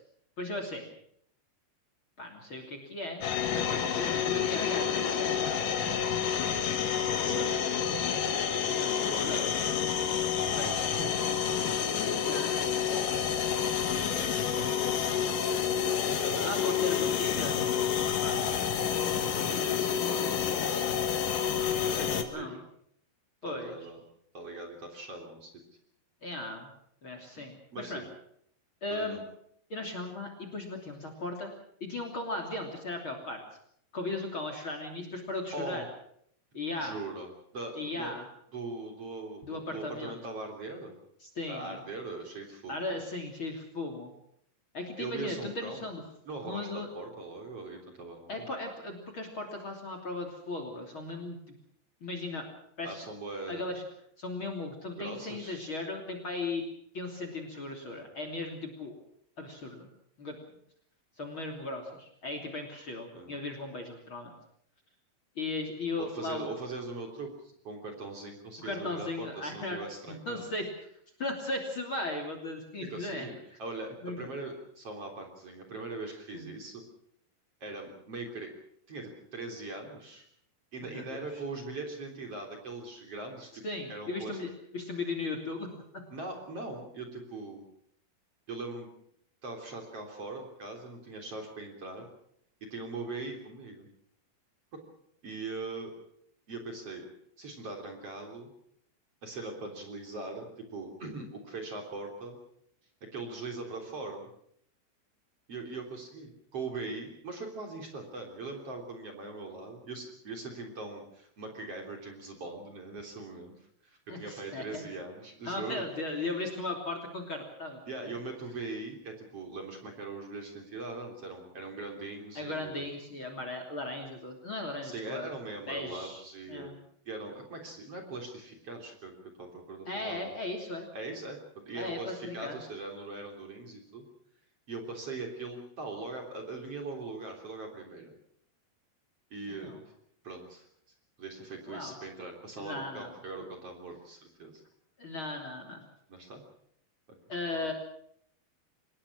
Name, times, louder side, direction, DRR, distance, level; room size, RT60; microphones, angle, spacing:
voice 1, 0.4-0.9 2.2-3.2 3.5-5.8 7.2-8.0 8.6-9.5 10.5-11.3 12.2-13.0 16.4-17.6 18.1-19.0 21.9-22.6 23.4-23.9 26.2-26.7 27.0-28.0 28.8-29.2 29.7-31.5 31.8-33.4 33.9-35.8 36.5-37.0 37.7-38.2 39.4-40.2 41.2-41.8 42.7-44.1 44.7-46.0 46.4-46.9 48.3-51.4 52.0-52.4 52.8-53.0 53.5-53.8 54.2-56.6 56.9-58.9 59.4-59.9 60.2-60.4 61.2-64.3 65.4-66.5 68.6-70.7 71.2-73.3 74.0-74.2 76.3-76.5 80.8-81.2 83.6-85.7 114.1-114.9 115.4-118.1 122.3-125.3 125.7-126.2 126.5-126.7 129.9-130.9 131.7-132.6 139.5-139.8 141.7-142.0 142.6-143.1 145.0-145.8 147.3-147.7, left 2 dB, 35° left, 5 dB, 3.3 m, -37 dB
sound 1, 3.2-22.2, left 8 dB, 60° left, 2.9 m, -29 dB
voice 2, 7.2-7.8 8.3-8.6 9.1-11.8 13.8-14.4 15.5-16.7 17.0-17.5 19.3-20.9 21.8-22.6 23.4-24.0 24.3-25.5 27.3-27.4 27.7-28.1 28.9-29.2 35.5-35.9 36.8-38.1 38.5-40.9 41.5-43.0 45.0-45.9 46.3-48.5 52.8-53.7 55.0-55.6 63.1-63.4 66.0-70.5 72.9-76.8 77.6-78.5 78.9-80.3 80.7-83.6 83.9-84.4 86.1-87.6 88.5-88.9 89.4-92.1 92.6-93.9 95.2-95.9 96.5-97.1 97.4-98.5 99.2-102.4 103.0-104.3 105.5-113.5 113.8-115.8 117.9-122.8 124.8-126.7 127.1-129.1 129.4-130.3 130.9-134.0 134.7-138.1 139.3-139.7 140.2-140.7 141.2-144.6 146.1-146.4 147.6-147.7, right 3 dB, 35° right, 3 dB, 4.1 m, -41 dB
25.5 x 20.0 x 6.2 m, 0.69 s
omnidirectional pair, 4.8 m